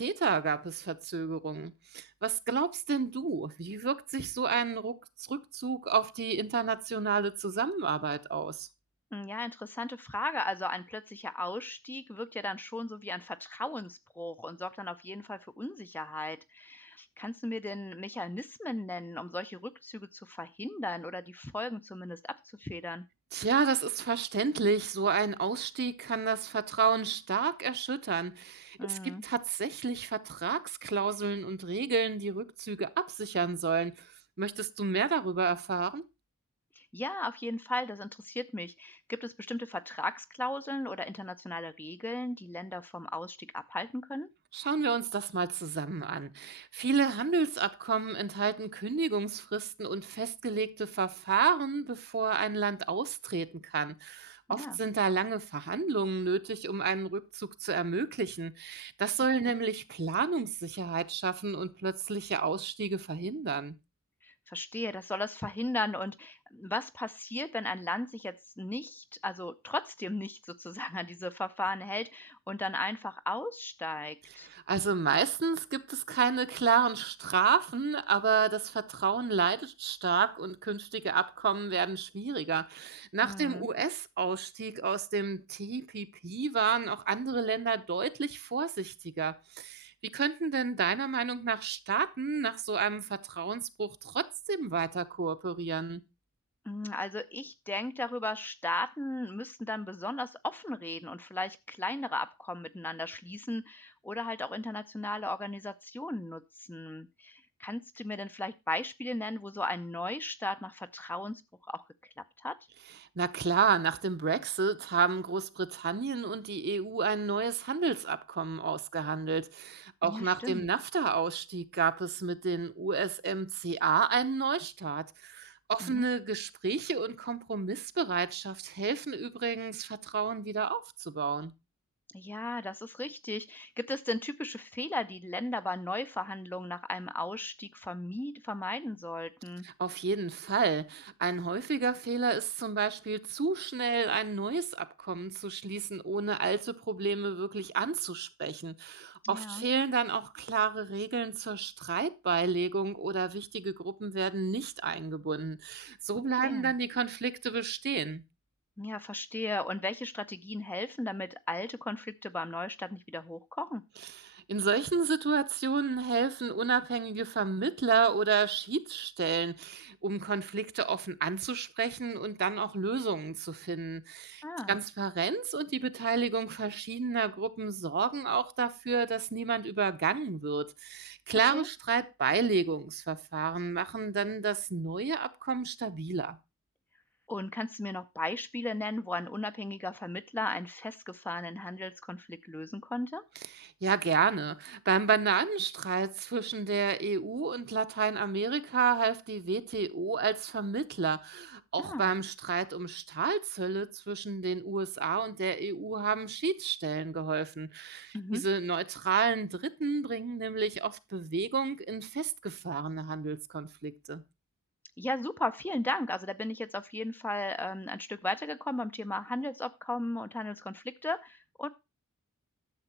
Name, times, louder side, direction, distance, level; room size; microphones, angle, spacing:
voice 1, 0.0-5.0 5.3-8.7 23.3-34.0 34.4-36.0 44.5-63.7 74.5-96.0 113.2-131.5 139.6-158.2 164.3-186.4 193.6-214.2, right 5 dB, 50° right, 0.8 m, -30 dB
voice 2, 9.1-23.1 28.8-29.2 36.8-44.3 54.6-54.8 59.5-59.6 64.2-74.5 83.2-83.7 96.7-111.4 111.7-111.8 112.2-112.6 120.0-120.7 125.8-126.0 132.1-139.7 149.2-149.6 156.3-156.7 158.8-163.8 174.4-174.8 181.5-181.7 187.3-193.2 201.8-202.1 208.1-208.4 215.0-221.7, left 1 dB, 10° left, 0.5 m, -36 dB
12.0 x 7.0 x 4.4 m
head